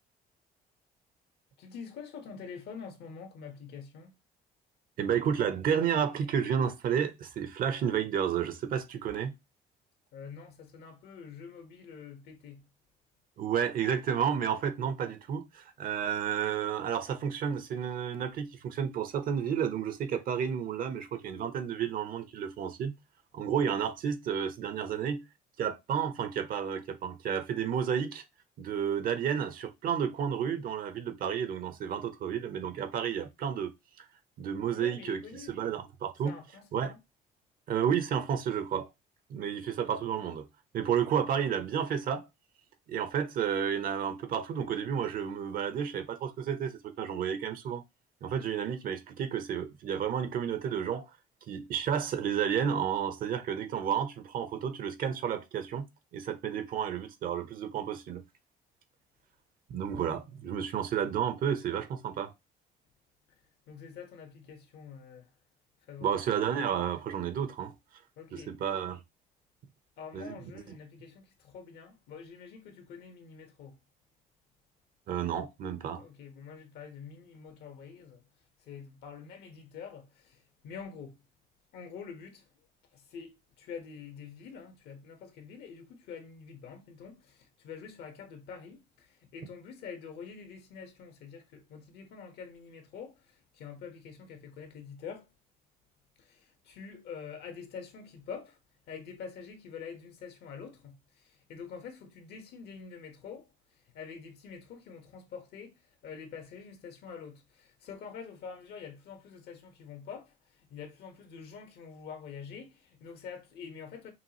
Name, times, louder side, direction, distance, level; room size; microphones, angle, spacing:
voice 1, 1.6-4.2 10.1-12.7 34.7-35.6 36.2-37.0 63.3-65.3 65.8-66.1 68.2-68.6 70.0-73.8 76.0-78.3 78.6-81.2 81.7-82.7 82.9-95.3 96.2-98.6 98.9-114.1, left 6 dB, 75° left, 1.2 m, -46 dB
voice 2, 5.0-9.3 13.4-22.9 23.3-25.2 25.6-28.2 28.6-34.1 34.4-36.4 36.7-36.9 37.7-38.9 39.3-40.5 40.7-42.3 42.9-47.8 48.2-51.1 51.5-55.9 56.1-58.2 59.7-62.3 66.0-67.7 68.3-69.0 70.1-70.4 75.1-76.0, right 8 dB, 55° right, 0.8 m, -31 dB
5.8 x 2.4 x 2.9 m
cardioid pair, 110°, 17 cm